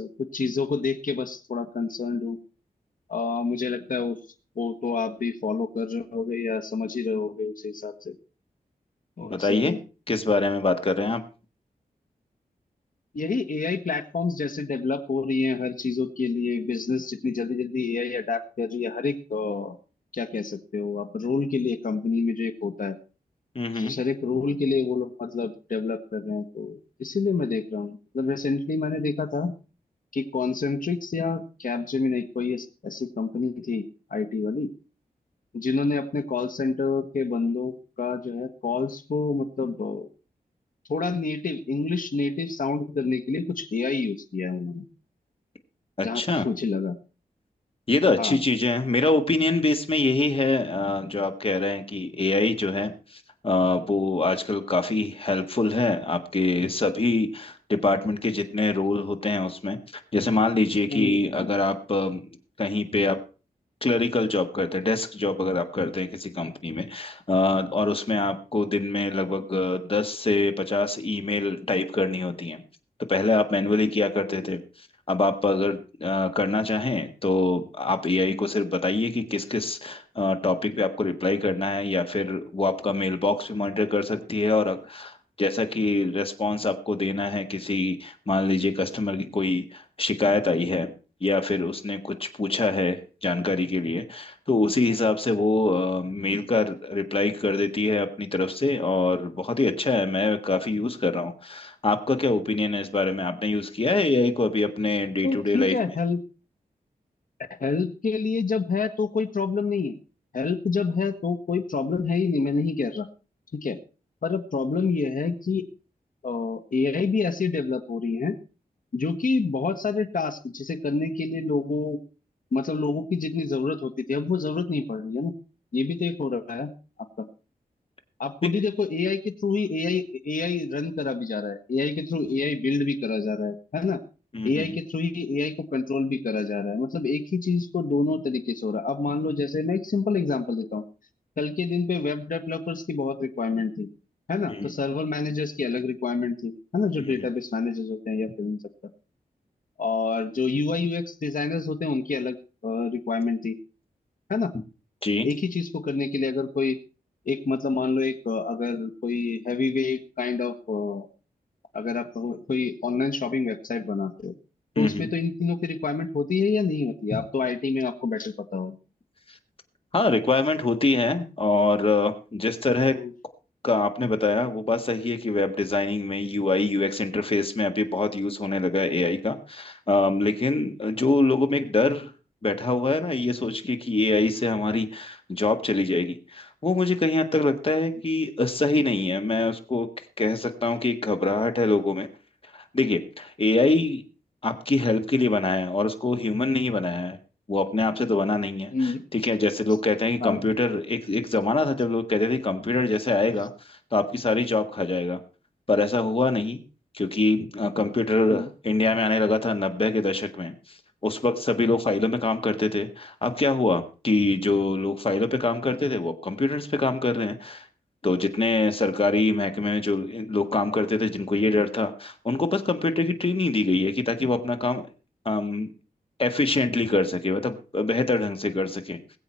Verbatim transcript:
कुछ चीज़ों को देख के बस थोड़ा कंसर्न हूँ। अ, मुझे लगता है उसको तो आप भी फॉलो कर रहे होगे या समझ ही रहे होगे उस हिसाब से। और बताइए सर किस बारे में बात कर रहे हैं आप। यही एआई प्लेटफॉर्म्स जैसे डेवलप हो रही हैं हर चीज़ों के लिए, बिजनेस जितनी जल्दी जल्दी एआई अडेप्ट कर रही है हर एक अ, क्या कह सकते हो आप, रोल के लिए कंपनी में जो एक होता है, हम्म तो हम्म सर एक रोल के लिए वो लोग मतलब डेवलप कर रहे हैं, तो इसीलिए मैं देख रहा हूँ। मतलब रिसेंटली मैंने देखा था कि कॉन्सेंट्रिक्स या कैपजेमिनी कोई ऐस- ऐसी कंपनी थी आईटी वाली, जिन्होंने अपने कॉल सेंटर के बंदों का जो है कॉल्स को मतलब अ, थोड़ा नेटिव इंग्लिश नेटिव साउंड करने के लिए कुछ एआई यूज किया है उन्होंने, जहां अच्छा, तक मुझे लगा। ये तो अच्छी हाँ चीज़ है। मेरा ओपिनियन भी इसमें यही है, अ, जो आप कह रहे हैं कि एआई जो है अ, वो आजकल काफ़ी हेल्पफुल है आपके सभी डिपार्टमेंट के जितने रोल होते हैं उसमें। जैसे मान लीजिए कि हम्म अगर आप अ, कहीं पे आप क्लरिकल जॉब करते हैं, डेस्क जॉब अगर आप करते हैं किसी कंपनी में, अ, और उसमें आपको दिन में लगभग दस से पचास ईमेल टाइप करनी होती हैं। तो पहले आप मैन्युअली किया करते थे। अब आप अगर अ, करना चाहें तो आप एआई को सिर्फ बताइए कि किस किस टॉपिक पे आपको रिप्लाई करना है, या फिर वो आपका मेल बॉक्स भी मॉनिटर कर सकती है। और अग- जैसा कि रेस्पॉन्स आपको देना है किसी, मान लीजिए कस्टमर की कोई शिकायत आई है या फिर उसने कुछ पूछा है जानकारी के लिए, तो उसी हिसाब से वो मेल का रिप्लाई कर देती है अपनी तरफ से। और बहुत ही अच्छा है, मैं काफ़ी यूज़ कर रहा हूँ। आपका क्या ओपिनियन है इस बारे में? आपने यूज़ किया है एआई को अभी अपने डे तो टू डे ठीक लाइफ है, में? हेल्प हेल्प के लिए जब है तो कोई प्रॉब्लम नहीं है, हेल्प जब है तो कोई प्रॉब्लम है ही नहीं, मैं नहीं कह रहा, ठीक है। पर अब प्रॉब्लम यह है कि एआई भी ऐसी डेवलप हो रही हैं जो कि बहुत सारे टास्क जिसे करने के लिए लोगों मतलब लोगों की जितनी जरूरत होती थी अब वो जरूरत नहीं पड़ रही है ना। ये भी तो एक हो रहा है आपका। आप खुद ही देखो एआई के थ्रू ही एआई एआई रन करा भी जा रहा है, एआई के थ्रू एआई बिल्ड भी करा जा रहा है है ना। हम्म एआई हम्म के थ्रू ही एआई को कंट्रोल भी करा जा रहा है, मतलब एक ही चीज को दोनों तरीके से हो रहा है। अब मान लो जैसे मैं एक सिंपल एग्जांपल देता हूँ, कल के दिन पे वेब डेवलपर्स की बहुत रिक्वायरमेंट थी, है ना, तो हम्म सर्वर मैनेजर्स की अलग रिक्वायरमेंट थी, है ना, जो हम्म डेटाबेस मैनेजर्स होते हैं या फिर इन सबका, और जो यूआई यूएक्स डिजाइनर्स होते हैं उनकी अलग रिक्वायरमेंट थी, है ना। जी। एक ही चीज को करने के लिए अगर कोई एक मतलब मान लो एक अ, अगर कोई हैवी वेट काइंड ऑफ, अगर आप को- कोई ऑनलाइन शॉपिंग वेबसाइट बनाते हो तो हम्म उसमें हम्म। तो इन तीनों की रिक्वायरमेंट होती है या नहीं होती है, आप तो आईटी में आपको बेटर पता हो। हाँ, रिक्वायरमेंट होती है। और अ, जिस तरह हम्म का आपने बताया वो बात सही है कि वेब डिज़ाइनिंग में यूआई यूएक्स इंटरफेस में अभी बहुत यूज़ होने लगा है एआई का। अम, लेकिन जो लोगों में एक डर बैठा हुआ है ना, ये सोच के कि एआई से हमारी जॉब चली जाएगी, वो मुझे कहीं हद तक लगता है कि सही नहीं है। मैं उसको कह सकता हूँ कि एक घबराहट है लोगों में। देखिए, एआई आपकी हेल्प के लिए बनाया है और उसको ह्यूमन नहीं बनाया है, वो अपने आप से तो बना नहीं है। हम्म, ठीक है, जैसे लोग कहते हैं कि हाँ कंप्यूटर, एक एक जमाना था जब लोग कहते थे कंप्यूटर जैसे आएगा तो आपकी सारी जॉब खा जाएगा। पर ऐसा हुआ नहीं, क्योंकि अ, हम्म, कंप्यूटर इंडिया में आने लगा था नब्बे के दशक में। उस वक्त सभी लोग फाइलों में काम करते थे। अब क्या हुआ कि जो लोग फाइलों पे काम करते थे वो अब कंप्यूटर्स पे काम कर रहे हैं। तो जितने सरकारी महकमे में जो लोग काम करते थे, जिनको ये डर था, उनको बस कंप्यूटर की ट्रेनिंग दी गई है कि ताकि वो अपना काम एफिशिएंटली कर सके, मतलब बेहतर ढंग से कर सके।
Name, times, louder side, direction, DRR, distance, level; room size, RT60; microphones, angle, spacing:
voice 1, 0.0-2.4 3.1-4.2 4.5-8.1 9.2-9.8 13.1-19.8 20.1-23.0 23.7-29.5 30.1-33.8 34.1-34.7 35.5-40.1 40.9-44.8 46.0-46.9 48.2-48.4 60.9-61.5 74.3-74.5 92.5-92.7 105.2-106.2 107.6-110.0 110.3-113.1 113.6-113.8 114.2-115.6 116.2-118.3 118.9-122.0 122.5-125.3 125.7-126.7 127.2-127.3 128.2-134.0 134.4-140.8 141.4-143.9 144.3-148.6 149.8-152.4 152.6-153.6 154.3-154.5 155.2-156.8 157.2-161.1 161.7-164.3 164.8-168.7 172.9-173.1 198.7-199.0 200.2-200.4 208.3-208.5, left 4 dB, 60° left, 10 dB, 1.5 m, -27 dB
voice 2, 9.2-9.7 10.1-11.2 23.5-23.9 46.0-46.5 47.9-59.8 60.1-62.3 62.6-63.2 63.8-72.6 73.1-74.6 75.1-90.9 91.2-105.8 128.4-128.5 134.3-134.8 144.5-144.7 147.2-147.3 155.0-155.3 164.7-165.1 167.1-167.2 169.9-173.0 173.6-182.1 182.4-189.9 190.2-192.1 192.5-194.0 194.4-197.2 197.5-205.2 205.7-206.6 206.9-210.5 211.0-217.6 218.0-224.9 225.2-225.7 226.2-229.0, left 3 dB, 35° left, 8 dB, 1.7 m, -24 dB
20.5 x 8.0 x 4.4 m, 0.34 s
wide cardioid pair, 95°, 16 cm